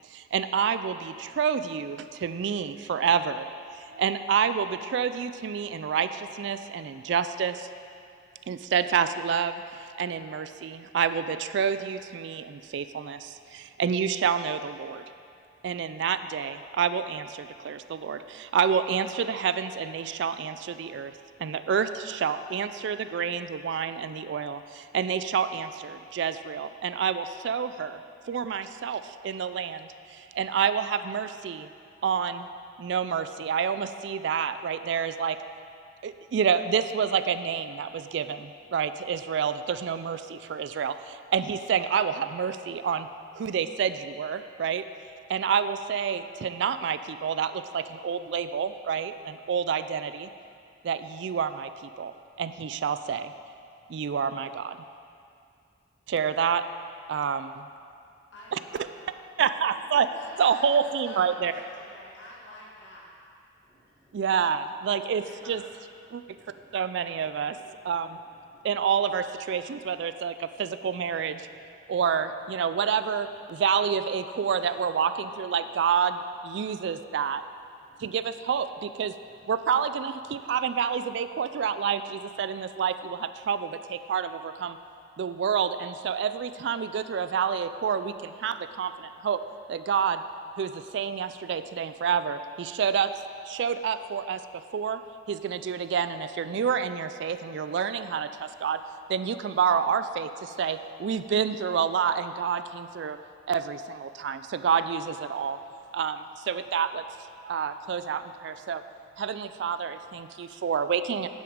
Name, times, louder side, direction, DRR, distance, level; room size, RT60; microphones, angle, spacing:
voice 1, 0.1-3.5 3.8-7.7 8.5-15.0 15.6-21.1 21.4-28.0 28.3-31.7 32.0-32.5 32.8-35.4 36.0-43.1 43.4-44.9 45.3-50.3 50.8-52.1 52.4-53.3 53.9-54.8 56.1-56.6 57.1-57.7 58.5-58.6 59.4-60.1 60.4-61.5 64.1-65.6 66.1-66.2 66.7-68.2 68.6-71.5 71.9-77.4 78.0-79.1 79.5-84.8 85.2-89.4 89.7-90.2 90.6-93.1 93.4-95.0 95.3-98.8 99.1-103.2 103.5-105.6 105.9-107.1 107.4-108.8 109.2-111.3, right 7 dB, 60° right, 12 dB, 0.3 m, -28 dB
voice 2, 58.3-59.2 59.6-63.1, left 1 dB, 65° left, -3 dB, 1.7 m, -48 dB
voice 3, 63.6-64.2 65.2-65.6 66.2-66.8 68.1-69.1 70.3-70.5 70.7-71.9 72.2-72.7 73.2-73.4 74.2-74.6 75.2-75.4 77.0-77.4 77.8-79.8 80.1-80.4, equal, 15° left, -9 dB, 1.8 m, -60 dB
9.3 x 7.7 x 5.1 m, 2.4 s
head